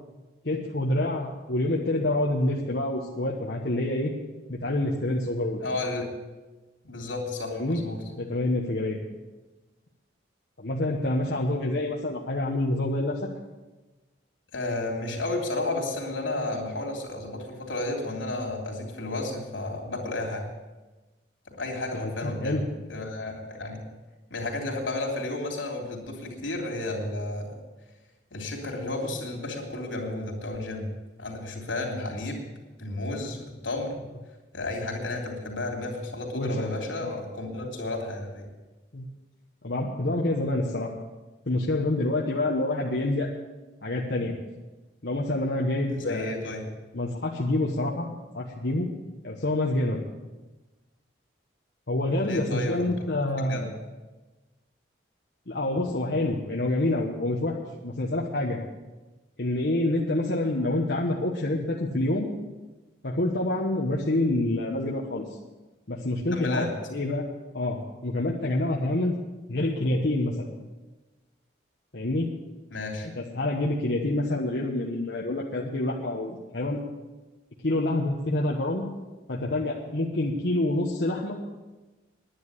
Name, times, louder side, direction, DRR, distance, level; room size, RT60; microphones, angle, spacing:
voice 1, 0.4-4.1 4.5-5.6 7.5-7.8 8.2-9.0 10.6-13.3 21.9-22.6 36.3-36.7 37.0-37.2 38.9-39.1 39.6-40.9 41.5-43.3 43.8-44.3 45.0-46.4 46.9-48.1 48.3-48.9 49.2-50.0 51.9-53.7 55.5-58.6 59.4-62.3 63.0-65.2 65.9-67.3 67.5-69.1 69.5-70.6 71.9-72.3 73.2-76.8 77.6-78.9 79.3-81.4, left 1 dB, 60° left, -2 dB, 1.2 m, -27 dB
voice 2, 5.6-6.1 6.8-8.0 14.5-20.4 21.5-23.8 24.3-27.6 28.3-32.4 32.8-34.0 34.5-38.5 45.9-46.7 52.2-52.9 53.4-53.7 66.3-66.7 72.7-73.1, left 2 dB, 85° left, 0 dB, 3.2 m, -32 dB
10.5 x 9.9 x 8.3 m, 1.2 s
head